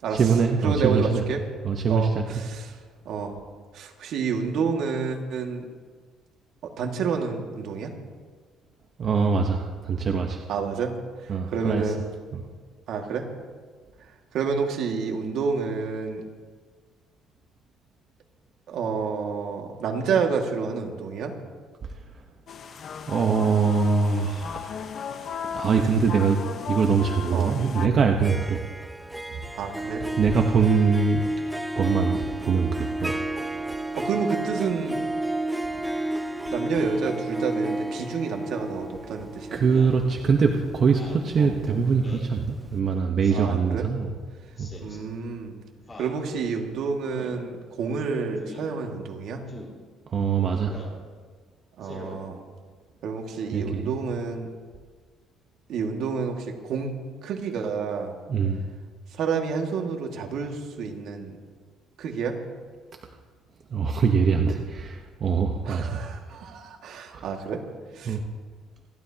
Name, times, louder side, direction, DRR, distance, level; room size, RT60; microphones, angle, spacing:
voice 1, 0.1-1.2 1.6-2.2 9.0-10.4 11.3-11.8 12.3-12.4 23.1-24.8 25.5-26.4 26.7-28.6 30.2-31.2 31.8-33.1 39.5-44.1 44.6-44.7 50.1-50.9 53.5-54.0 58.3-58.6 63.7-66.1 67.1-67.2 68.0-68.2, right 5 dB, 40° right, 3 dB, 1.0 m, -23 dB
voice 2, 0.6-1.4 1.9-2.7 3.1-3.3 3.7-5.6 6.6-7.9 10.5-10.9 11.5-12.0 12.9-13.3 14.3-16.2 18.7-21.3 27.3-27.6 29.6-30.0 33.9-35.0 36.5-39.6 41.4-41.8 43.3-43.9 44.8-45.5 46.0-49.4 51.8-52.4 53.0-54.5 55.7-56.9 57.2-58.1 59.1-61.3 62.0-62.4 65.6-67.6 68.0-68.2, right 5 dB, 65° right, 2 dB, 2.0 m, -29 dB
sound 1, 22.5-27.9, left 6 dB, 50° left, 1.1 m, -35 dB
Harp, 28.0-42.0, right 1 dB, 5° right, 0.5 m, -31 dB
Speech synthesizer, 39.7-40.0 40.9-41.3 42.0-42.3 43.2-43.7 44.6-45.0 45.9-46.2 47.1-47.4 48.4-48.6 49.5-49.7 50.6-51.0 51.8-52.2, left 2 dB, 25° left, 4.3 m, -42 dB
28.0 x 12.0 x 2.9 m, 1.5 s
cardioid pair, 115°, 0 cm